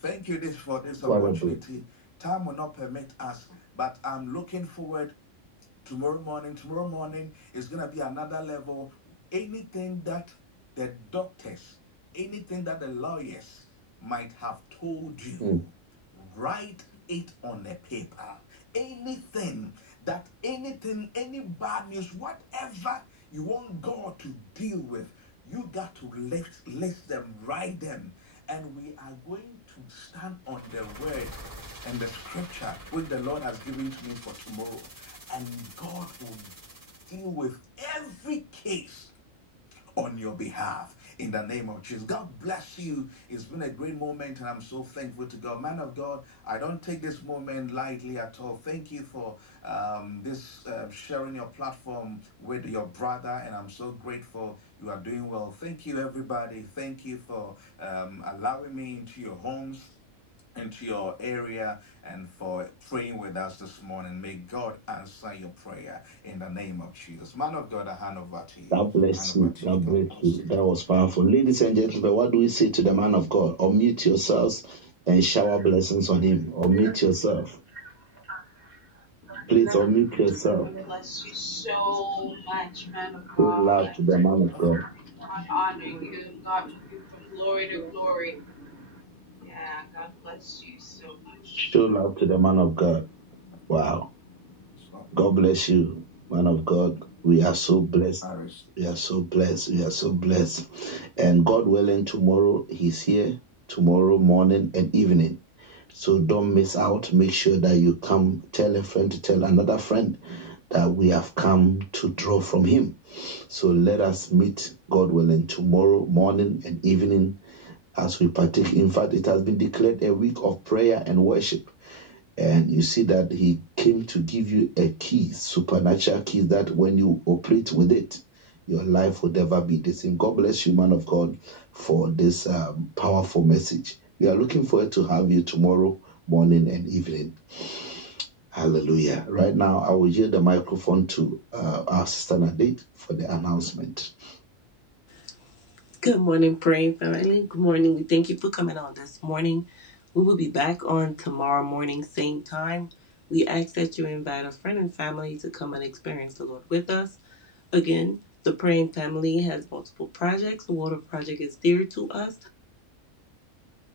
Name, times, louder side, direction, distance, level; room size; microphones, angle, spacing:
voice 1, 0.0-5.1 5.9-9.0 9.3-10.4 10.8-11.8 12.1-13.6 14.0-15.7 16.1-31.4 31.8-36.5 37.1-39.1 39.7-59.9 60.5-68.8 69.1-70.4 84.5-84.6 85.4-85.5 94.8-95.0 98.2-98.9, left 3 dB, 20° left, 0.5 m, -35 dB
voice 2, 1.1-1.5 15.4-15.6 68.7-74.8 75.1-77.6 79.5-80.7 83.4-84.8 91.6-93.0 93.7-94.0 95.1-96.0 96.3-98.2 98.8-103.4 103.7-128.1 128.4-133.9 134.2-138.2 138.5-144.4, right 4 dB, 70° right, 0.4 m, -22 dB
sound 1, 30.4-37.3, right 1 dB, 20° right, 0.7 m, -46 dB
voice 3, 76.7-77.1 77.7-80.9 81.2-81.4 83.1-83.4 83.8-84.4 84.7-84.9 85.2-86.2 86.6-86.7 87.1-87.9 88.2-89.0, right 5 dB, 50° right, 0.9 m, -40 dB
voice 4, 80.9-84.0 85.3-86.8 87.3-88.3 88.8-88.9 89.5-91.8 93.4-93.7 94.4-95.2, left 1 dB, 45° left, 1.0 m, -32 dB
voice 5, 146.0-152.9 153.3-157.1 157.7-158.2 158.4-159.8 160.1-162.5, left 1 dB, 65° left, 0.7 m, -25 dB
2.4 x 2.0 x 2.9 m
omnidirectional pair, 1.4 m